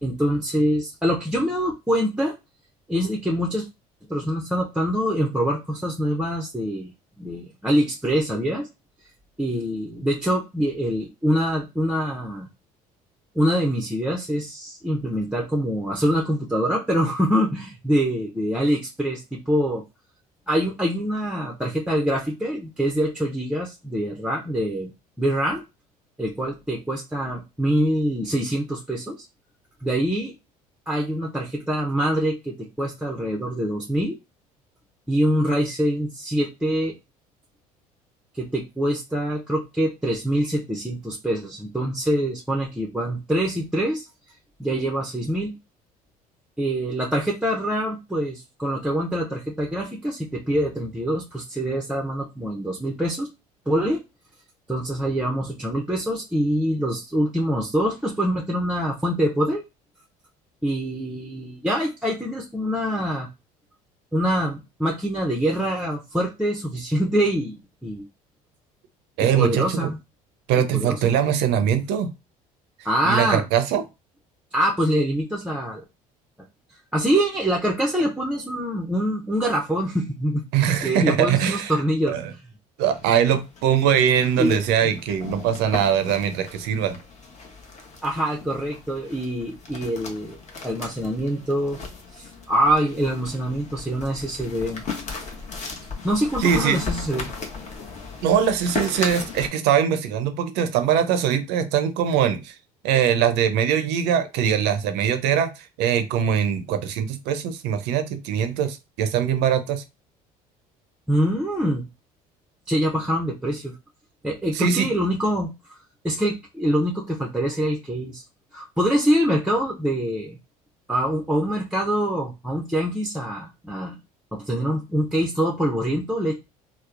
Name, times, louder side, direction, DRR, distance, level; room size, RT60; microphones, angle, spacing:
voice 1, 0.0-2.3 2.9-3.7 4.1-8.7 9.4-12.5 13.4-19.8 20.5-24.9 25.2-25.6 26.2-29.3 29.8-30.3 30.9-34.2 35.1-36.9 38.3-44.1 44.6-45.6 46.6-53.3 53.7-54.0 54.7-59.6 60.6-63.3 64.1-67.5 67.8-68.1 69.3-70.0 70.7-71.1 72.8-73.4 74.5-75.8 76.9-82.2 84.4-84.6 88.0-91.8 92.1-94.8 96.0-97.3 111.1-111.8 112.7-113.8 114.2-115.8 116.0-118.2 118.5-120.4 120.9-124.0 124.3-126.4, equal, 5° right, 0 dB, 0.5 m, -24 dB
voice 2, 69.2-69.9 70.5-72.1 73.0-73.8 80.5-81.8 82.1-82.3 82.8-87.0 96.4-96.8 98.2-102.6 102.8-109.8 114.5-114.9, right 8 dB, 65° right, 9 dB, 0.5 m, -22 dB
sound 1, 82.8-99.5, left 4 dB, 40° left, 0.8 m, -36 dB
2.9 x 2.0 x 2.4 m, 0.25 s
hypercardioid pair, 65°, 19 cm